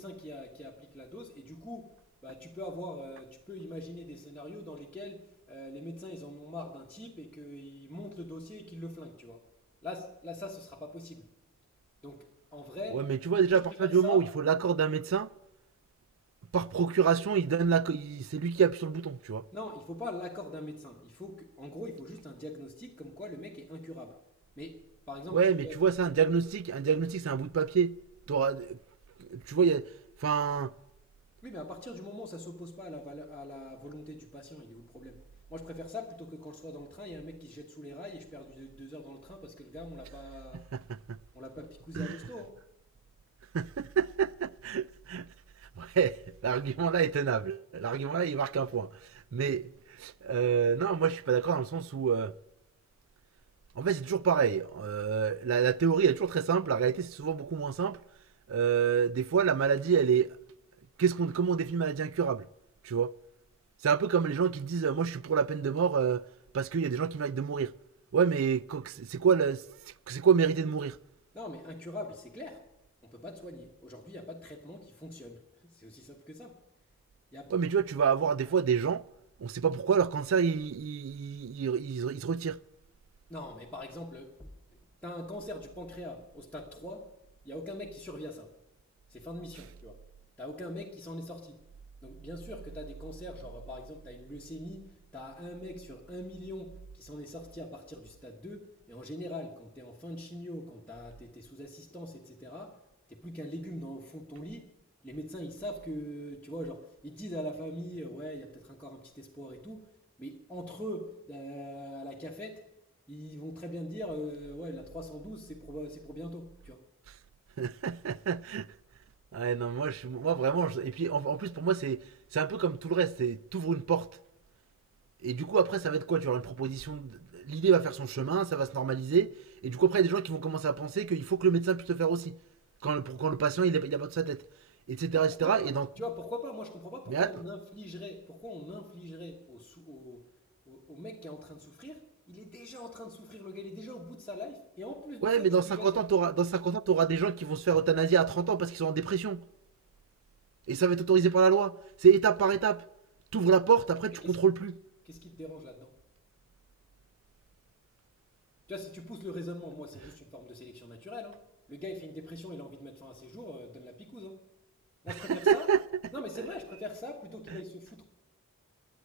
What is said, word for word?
Qui, a, qui applique la dose et du coup bah, tu peux avoir euh, tu peux imaginer des scénarios dans lesquels euh, les médecins ils en ont marre d'un type et qu'ils montent le dossier et qu'ils le flinguent, tu vois. Là, là ça ce sera pas possible. Donc en vrai ouais mais tu vois déjà à partir du moment ça, où il faut l'accord d'un médecin par procuration il donne la c'est lui qui appuie sur le bouton, tu vois. Non, il faut pas l'accord d'un médecin, il faut que, en gros il faut juste un diagnostic comme quoi le mec est incurable. Mais par exemple ouais tu mais peux... tu vois ça un diagnostic un diagnostic c'est un bout de papier. T'auras tu vois, il y a. Enfin. Oui, mais à partir du moment où ça ne s'oppose pas à la, à la volonté du patient, il est où le problème? Moi, je préfère ça plutôt que quand je sois dans le train, il y a un mec qui se jette sous les rails et je perds deux, deux heures dans le train parce que le gars, on l'a pas. on l'a pas picousé à l'hosto. Hein. Ouais, l'argument là est tenable. L'argument là, il marque un point. Mais. Euh, non, moi, je suis pas d'accord dans le sens où. Euh, en fait, c'est toujours pareil. Euh, la, la théorie est toujours très simple, la réalité, c'est souvent beaucoup moins simple. Euh, des fois la maladie elle est qu'est-ce qu'on comment on définit maladie incurable, tu vois, c'est un peu comme les gens qui disent moi je suis pour la peine de mort euh, parce qu'il y a des gens qui méritent de mourir. Ouais mais c'est quoi la, c'est quoi mériter de mourir? Non mais incurable c'est clair, on peut pas te soigner aujourd'hui, il n'y a pas de traitement qui fonctionne, c'est aussi simple que ça. Y a pas... Ouais mais tu vois tu vas avoir des fois des gens on sait pas pourquoi leur cancer il, il, il, il, il, il se retire. Non mais par exemple t'as un cancer du pancréas au stade trois, il n'y a aucun mec qui survit à ça. C'est fin de mission, tu vois. T'as aucun mec qui s'en est sorti. Donc bien sûr que t'as des cancers, genre par exemple t'as une leucémie, t'as un mec sur un million qui s'en est sorti à partir du stade deux, mais en général, quand t'es en fin de chimio, quand t'es, t'es sous assistance, et cetera, t'es plus qu'un légume dans le fond de ton lit. Les médecins, ils savent que, tu vois, genre, ils disent à la famille, ouais, il y a peut-être encore un petit espoir et tout, mais entre eux, à la cafette, ils vont très bien dire, euh, ouais, la trois cent douze, c'est pour, c'est pour bientôt, tu vois. Ouais non moi je moi vraiment je, et puis en, en plus pour moi c'est c'est un peu comme tout le reste, c'est t'ouvres une porte et du coup après ça va être quoi, tu auras une proposition, l'idée va faire son chemin, ça va se normaliser et du coup après il y a des gens qui vont commencer à penser qu'il faut que le médecin puisse le faire aussi quand le, quand le patient il a, il a pas de sa tête, etc etc et dans... tu vois pourquoi pas, moi je comprends pas pourquoi on infligerait pourquoi on infligerait au, au, au, au mec qui est en train de souffrir. Il est déjà en train de souffrir, le gars, il est déjà au bout de sa life. Et en plus. Ouais, mais dans cinquante ans, t'auras, dans cinquante ans, t'auras des gens qui vont se faire euthanasier à trente ans parce qu'ils sont en dépression. Et ça va être autorisé par la loi. C'est étape par étape. T'ouvres la porte, après tu contrôles plus. Qu'est-ce qui te dérange là-dedans? Tu vois, si tu pousses le raisonnement, moi, c'est juste une forme de sélection naturelle. Hein. Le gars, il fait une dépression, il a envie de mettre fin à ses jours, euh, donne la picouse. Hein. Moi, je préfère ça. Non, mais c'est vrai, je préfère ça plutôt qu'il aille se foutre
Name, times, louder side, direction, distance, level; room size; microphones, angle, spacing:
voice 1, 0.0-1.9 2.2-9.5 9.8-11.3 12.0-13.1 13.5-14.2 19.5-24.1 24.6-24.8 25.1-25.7 31.4-35.2 35.5-40.6 41.3-42.5 71.3-72.6 73.0-75.4 75.7-76.6 77.3-77.5 83.3-84.5 85.0-87.1 87.4-88.5 89.1-90.0 90.4-91.6 92.0-102.7 103.1-104.7 105.0-109.9 110.2-112.6 113.1-116.8 135.1-140.2 140.7-145.9 154.2-154.3 155.0-155.9 158.7-161.4 161.7-164.4 165.0-165.7 166.1-168.0, left 1 dB, 5° left, 1.3 m, -42 dB
voice 2, 12.9-15.3 16.5-19.4 25.3-28.0 28.3-28.8 29.2-29.9 30.2-30.7 40.7-41.2 42.0-42.2 43.5-45.3 45.8-46.2 46.4-48.9 49.3-49.7 50.0-52.3 53.8-58.0 58.5-60.3 61.0-62.4 62.8-63.1 63.8-66.2 66.5-67.7 68.1-69.7 70.1-71.0 77.5-79.0 79.4-82.6 117.6-118.7 119.3-122.0 122.3-124.1 125.2-129.3 129.6-132.4 132.8-134.4 134.9-135.9 137.1-137.3 145.2-149.5 150.7-152.8 153.3-154.8 165.3-165.8, right 6 dB, 65° right, 0.4 m, -27 dB
11.5 x 9.5 x 8.6 m
head